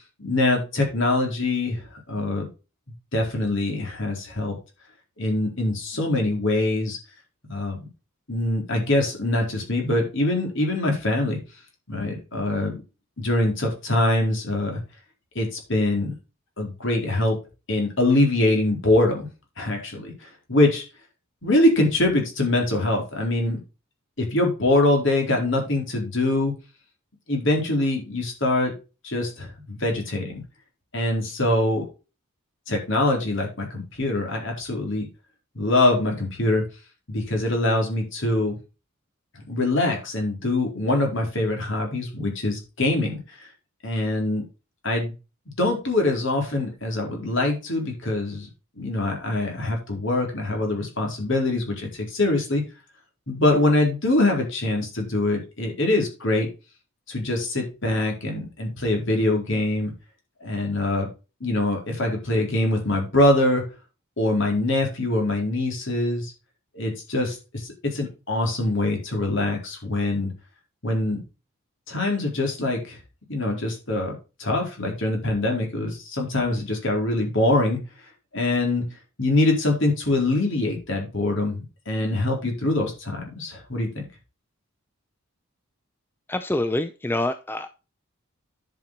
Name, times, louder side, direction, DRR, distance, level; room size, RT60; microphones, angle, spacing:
voice 1, 0.2-2.5 3.1-4.6 5.2-7.0 7.5-7.8 8.3-11.4 11.9-12.8 13.2-14.8 15.3-16.1 16.6-17.4 17.7-19.3 19.6-20.8 21.4-23.6 24.2-26.5 27.3-28.7 29.0-30.4 30.9-31.9 32.7-35.1 35.5-36.6 37.1-38.6 39.5-43.4 43.8-44.4 44.8-45.1 45.6-48.5 48.8-52.6 53.3-56.5 57.1-59.9 60.4-61.1 61.4-63.6 64.2-66.3 66.7-70.3 70.8-71.2 71.9-73.0 73.3-74.1 74.4-77.8 78.3-78.8 79.2-84.1, left 2 dB, 60° left, 1 dB, 4.1 m, -23 dB
voice 2, 86.3-87.7, left 1 dB, 10° left, 10 dB, 0.5 m, -26 dB
10.5 x 6.1 x 4.1 m, 0.30 s
head